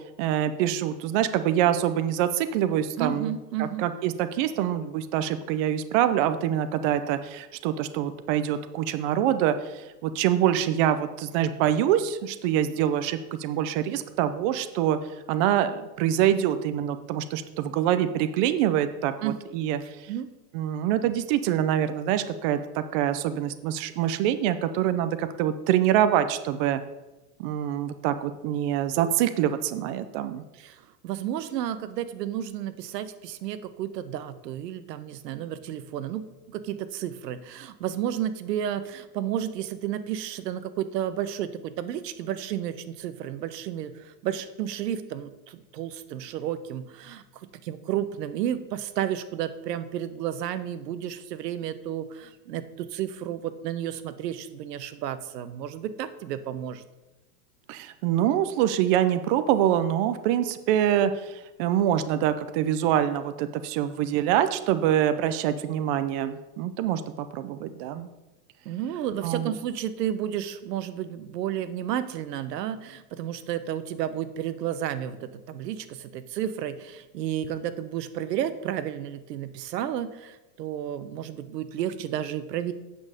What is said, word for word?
э, пишу, то, знаешь, как бы я особо не зацикливаюсь, там, Мгм, как, мгм. как есть, так есть, там, ну, будет ошибка, я ее исправлю, а вот именно когда это что-то, что вот пойдет куча народа, вот чем больше я, вот, ты знаешь, боюсь, что я сделаю ошибку, тем больше риск того, что она произойдет именно вот потому, что что-то в голове переклинивает так вот, и Мгм. М, ну, это действительно, наверное, знаешь, какая-то такая особенность мыш- мышления, которую надо как-то вот тренировать, чтобы м, вот так вот не зацикливаться на этом. Возможно, когда тебе нужно написать в письме какую-то дату или там, не знаю, номер телефона, ну, какие-то цифры. Возможно, тебе поможет, если ты напишешь это на какой-то большой такой табличке, большими очень цифрами, большими, большим шрифтом, т- толстым, широким, к- таким крупным, и поставишь куда-то прямо перед глазами, и будешь все время эту, эту цифру, вот на нее смотреть, чтобы не ошибаться. Может быть, так тебе поможет? Ну, слушай, я не пробовала, но, в принципе, э, можно, да, как-то визуально вот это все выделять, чтобы обращать внимание. Ну, это можно попробовать, да. Ну, во всяком Ам, случае, ты будешь, может быть, более внимательна, да, потому что это у тебя будет перед глазами вот эта табличка с этой цифрой. И когда ты будешь проверять, правильно ли ты написала, то, может быть, будет легче даже и проверить.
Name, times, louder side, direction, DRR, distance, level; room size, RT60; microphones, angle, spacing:
voice 1, 0.2-3.3 3.6-15.0 15.3-19.8 20.5-26.8 27.4-30.4 57.7-67.0 67.3-68.1 69.2-69.5, right 11 dB, 35° right, 11 dB, 0.5 m, -25 dB
voice 2, 3.0-3.8 19.2-19.4 19.8-20.3 30.5-56.8 68.6-82.7, right 10 dB, 90° right, 12 dB, 1.0 m, -32 dB
8.7 x 5.5 x 6.6 m, 1.1 s
supercardioid pair, 150°, 47 cm